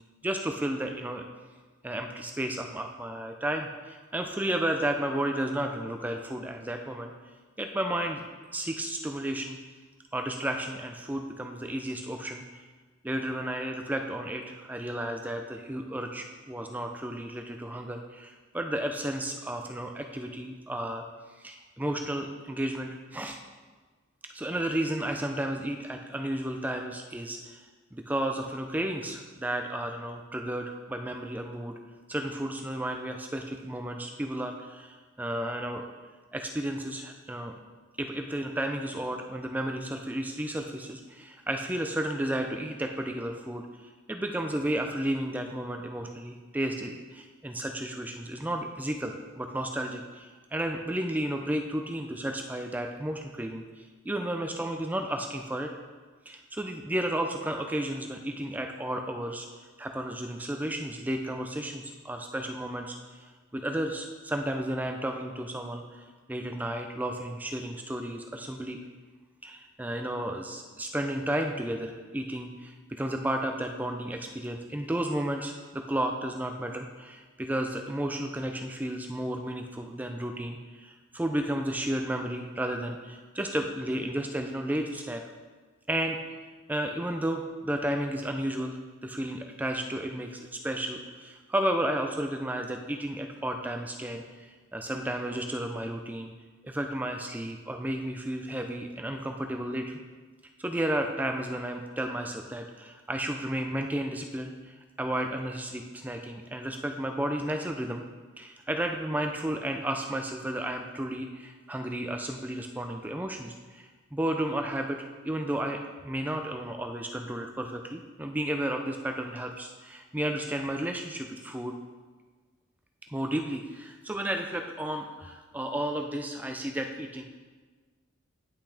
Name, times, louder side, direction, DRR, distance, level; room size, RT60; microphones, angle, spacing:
voice 1, 0.2-1.2 1.8-7.1 7.6-8.2 8.5-9.6 10.1-12.6 13.0-21.0 21.4-23.4 24.3-27.6 27.9-31.8 32.1-35.8 36.3-37.5 38.0-55.7 56.3-68.8 69.4-85.2 85.9-86.4 86.7-96.3 96.6-100.0 100.6-108.0 108.4-121.7 123.1-127.2, right 1 dB, 10° right, 4 dB, 0.4 m, -33 dB
10.0 x 5.8 x 3.4 m, 1.4 s
head